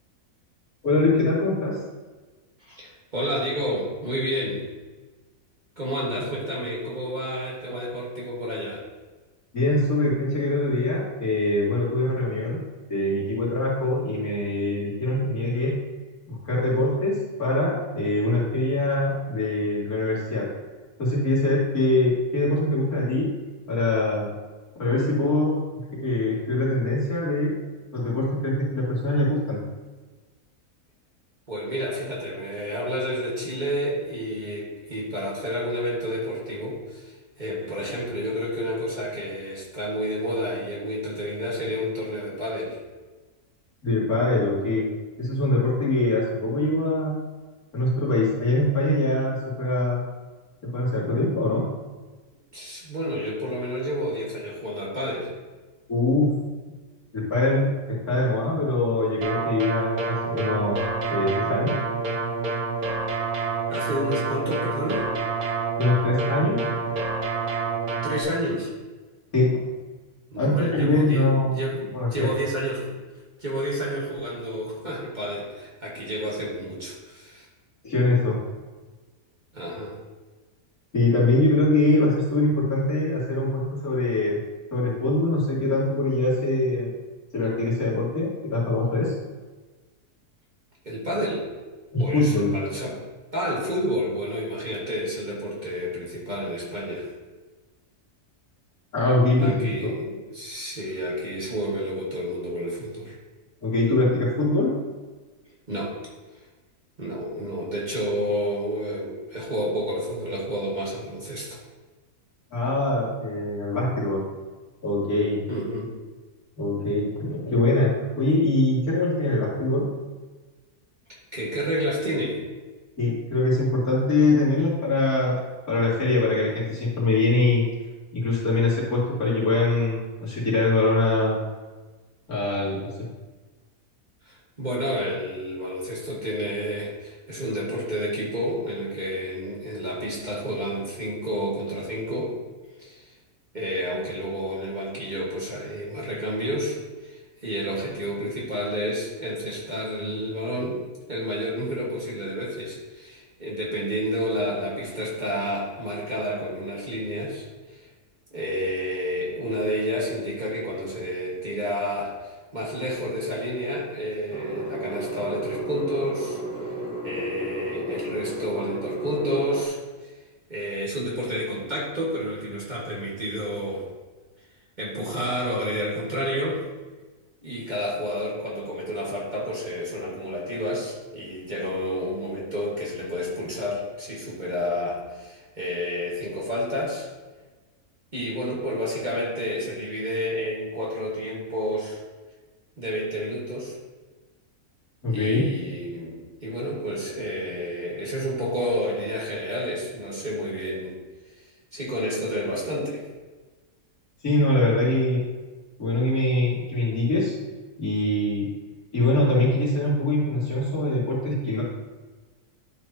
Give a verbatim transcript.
Hola Luis, ¿qué tal? ¿Cómo estás? Hola, Diego, muy bien. ¿Cómo andas? Cuéntame, ¿cómo va el tema deportivo por allá? Bien, súper. Cacha que el otro día, eh, bueno, tuve una reunión de mi equipo de trabajo y me dijeron que tenía que buscar deportes para eh, una feria de la universidad. Entonces quería saber qué, qué deportes te gustan a ti para, para ver si puedo eh, escribir la tendencia de los deportes que a la gente- las personas les gustan. Pues mira, fíjate, me hablas desde Chile y, y para hacer algún evento deportivo, eh, por ejemplo, yo creo que una cosa que está muy de moda y es muy entretenida sería un torneo de pádel. De pádel, ok. Eso es un deporte que hace poco llegó a, a nuestro país. Allá en España ya se juega, se juega hace harto tiempo, ¿no? Bueno, yo por lo menos llevo diez años jugando al pádel. Uf. El pádel está de moda, pero yo creo que vino hace unos eh, tres años. ¿Hace unos cuantos, perdona? Unos tres años. ¿Tres años? Sí. No, Antes hombre, tal llevo vez die- no lle- se conocía. llevo diez años, llevo diez años jugando al pádel. Aquí llego hace mucho. Sí, en eso. Ajá. Y también yo creo que va a ser súper importante hacer un puesto sobre, sobre fútbol. No sé qué tanto por allá se, se practica ese deporte, qué tan famoso es. El pádel, El pues el fútbol. pádel, sa- ah, el fútbol, bueno, imagínate, es el deporte principal en España. Ah, ok, perfecto. Aquí, sí, aquí se vuelve loco todo el mundo con el fútbol. Ok, ¿tú practicas fútbol? No, no, no. De hecho, eh, he jugado poco al fútbol, he jugado más al baloncesto. Ah, eh, básquetbol. Ok, Ujú. ok. Qué buena. Oye, ¿y qué rol tiene el básquetbol? ¿Qué, qué reglas tiene? Y creo que es importante tenerlas para, para la feria, para que la gente se informe bien y incluso también hacer puestos para que puedan, no sé, tirar el balón a, al, no sé. Bueno, el baloncesto tiene, es un deporte de equipo en el que en, en la pista juegan cinco contra cinco. Eh, aunque luego en el banquillo pues hay más recambios y el objetivo principal es encestar el balón el mayor número posible de veces. Eh, dependiendo, la, la pista está marcada con unas líneas. Eh, una de ellas indica que cuando se tira más lejos de esa línea, eh, la canasta vale tres puntos, eh, el resto valen dos puntos. Eh, es un deporte de contacto, pero en el que no está permitido empujar o agredir al contrario, y cada jugador cuando comete una falta pues eh, son acumulativas y llega un momento en que se le puede expulsar si supera eh, cinco faltas. Y bueno, pues básicamente se divide en cuatro tiempos de veinte minutos Ok. y, y bueno, pues eh, eso es un poco en líneas generales. No sé muy bien si con esto es bastante. Sí, no, la verdad que bueno que me, que me indiques. Y, y bueno, también quería saber un poco de información sobre deportes que no.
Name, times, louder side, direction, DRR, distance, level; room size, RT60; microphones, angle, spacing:
voice 1, 0.8-1.8 9.5-12.6 12.9-15.7 16.3-20.5 21.0-23.3 23.7-24.3 24.8-25.6 25.9-27.6 27.9-29.6 43.8-44.9 45.2-47.2 47.7-50.0 50.6-51.6 55.9-56.4 57.1-60.8 61.1-61.8 65.8-66.7 69.3-69.6 70.4-71.6 71.9-72.3 77.8-78.4 80.9-84.4 84.7-86.9 87.3-89.1 91.9-92.5 98.9-99.6 99.8-99.9 103.6-104.7 112.5-114.2 114.8-115.4 116.6-117.9 118.2-119.9 123.0-125.3 125.7-127.6 128.1-131.4 132.3-132.9 195.0-195.4 204.2-205.2 205.8-207.3 207.8-208.5 208.9-211.6, left 2 dB, 75° left, -8 dB, 3.0 m, -23 dB
voice 2, 2.7-4.6 5.8-8.8 31.5-42.8 52.5-55.3 63.7-65.1 68.0-68.7 70.3-72.9 73.4-77.5 79.5-79.9 90.8-91.5 92.0-93.0 93.3-97.1 99.4-103.2 105.7-106.0 107.0-111.6 115.5-115.9 121.3-122.4 134.3-142.3 142.8-143.1 143.5-150.8 151.1-157.9 158.3-166.4 166.7-166.8 167.0-169.8 170.0-170.1 170.5-173.9 174.8-176.6 177.4-187.1 188.1-192.0 192.8-193.8 195.1-201.0 201.4-203.0, equal, 30° right, -6 dB, 1.7 m, -30 dB
sound 1, 59.2-68.2, right 4 dB, 75° right, 1.6 m, -28 dB
sound 2, 164.3-169.7, right 1 dB, 5° left, 0.8 m, -33 dB
11.5 x 4.7 x 2.8 m, 1.3 s
omnidirectional pair, 1.6 m